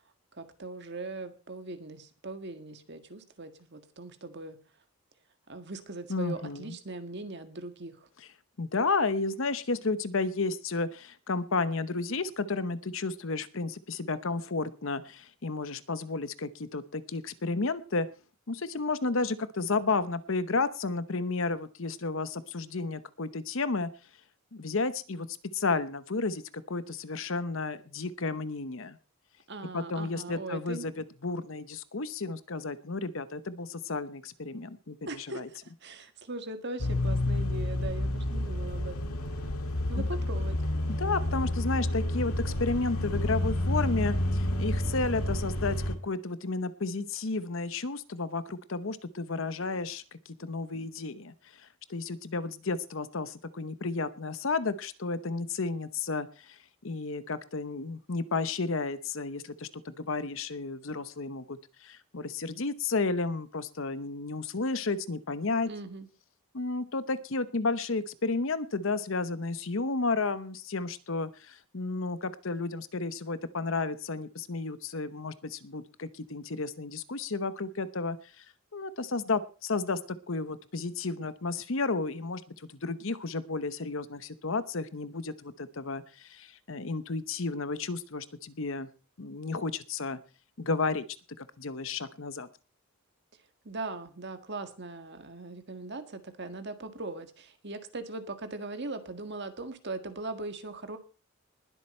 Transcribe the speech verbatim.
как-то уже поувереннее, с- поувереннее себя чувствовать вот в том, чтобы а, высказать свое Мгм. отличное мнение от других. Да, и знаешь, если у тебя есть э, компания друзей, с которыми ты чувствуешь, в принципе, себя комфортно и можешь позволить какие-то вот такие эксперименты, ну, с этим можно даже как-то забавно поиграться. Например, вот если у вас обсуждение какой-то темы, взять и вот специально выразить какое-то совершенно дикое мнение. А, И потом, если ага, ой, это это ин- вызовет бурные дискуссии, ну, сказать, ну, ребята, это был социальный эксперимент, не переживайте. Слушай, это вообще классная идея, да, я даже не думала об этом. Надо попробовать. Да, потому что, знаешь, такие вот эксперименты в игровой форме, их цель — это создать какое-то вот именно позитивное чувство вокруг того, что ты выражаешь какие-то новые идеи. Что если у тебя вот с детства остался такой неприятный осадок, что это не ценится и как-то н- не поощряется, если ты что-то говоришь, и взрослые могут ну, рассердиться или м, просто не услышать, не понять, Мгм. М, то такие вот небольшие эксперименты, да, связанные с юмором, с тем, что, ну, как-то людям, скорее всего, это понравится, они посмеются, и, может быть, будут какие-то интересные дискуссии вокруг этого. Ну, это создаст, создаст такую вот позитивную атмосферу, и, может быть, вот в других уже более серьезных ситуациях не будет вот этого э, интуитивного чувства, что тебе не хочется говорить, что ты как-то делаешь шаг назад. Да, да, классная э, рекомендация такая, надо попробовать. И я, кстати, вот пока ты говорила, подумала о том, что это была бы еще хорошая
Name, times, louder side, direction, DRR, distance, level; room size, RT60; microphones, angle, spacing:
voice 1, 0.4-4.6 5.5-8.0 29.5-30.8 35.0-39.1 39.9-40.6 65.7-66.1 93.6-101.0, right 2 dB, 50° right, 8 dB, 1.7 m, -40 dB
voice 2, 6.1-6.8 8.2-8.3 8.6-18.1 18.5-23.9 24.5-25.3 25.5-29.0 29.7-35.5 39.9-40.0 41.0-56.6 56.8-65.7 66.5-78.4 78.7-88.9 89.2-90.2 90.6-91.0 91.4-92.5, left 3 dB, 60° left, 13 dB, 0.9 m, -32 dB
sound 1, 36.8-45.9, left 1 dB, 80° left, 1.9 m, -30 dB
20.5 x 7.8 x 4.3 m, 0.36 s
head